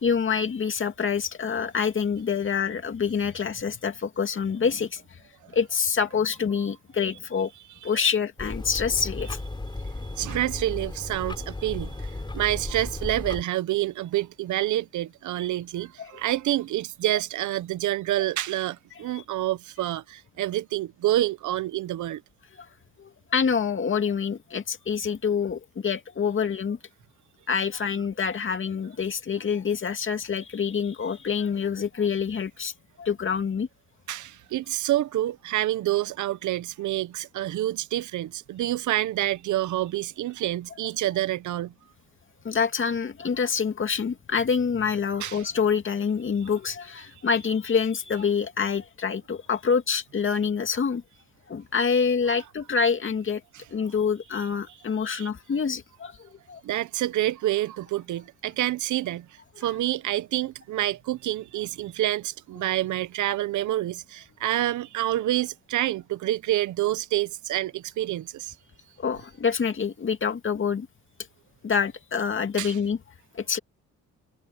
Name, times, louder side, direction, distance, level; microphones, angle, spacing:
voice 1, 0.0-5.2 5.5-7.5 7.8-9.4 16.0-16.1 19.1-19.2 22.6-22.7 23.0-26.8 27.5-32.7 33.0-33.7 42.4-51.0 51.5-53.4 53.7-56.6 69.0-70.9 71.6-73.0 73.3-73.6, left 6 dB, 40° left, 2.4 m, -26 dB
sound 1, 8.4-13.4, left 2 dB, 15° left, 3.7 m, -35 dB
voice 2, 10.2-22.2 34.1-41.7 45.2-45.4 55.1-55.3 56.6-59.3 59.6-68.5 72.6-72.7, right 14 dB, 75° right, 1.0 m, -28 dB
cardioid pair, 90°, 30 cm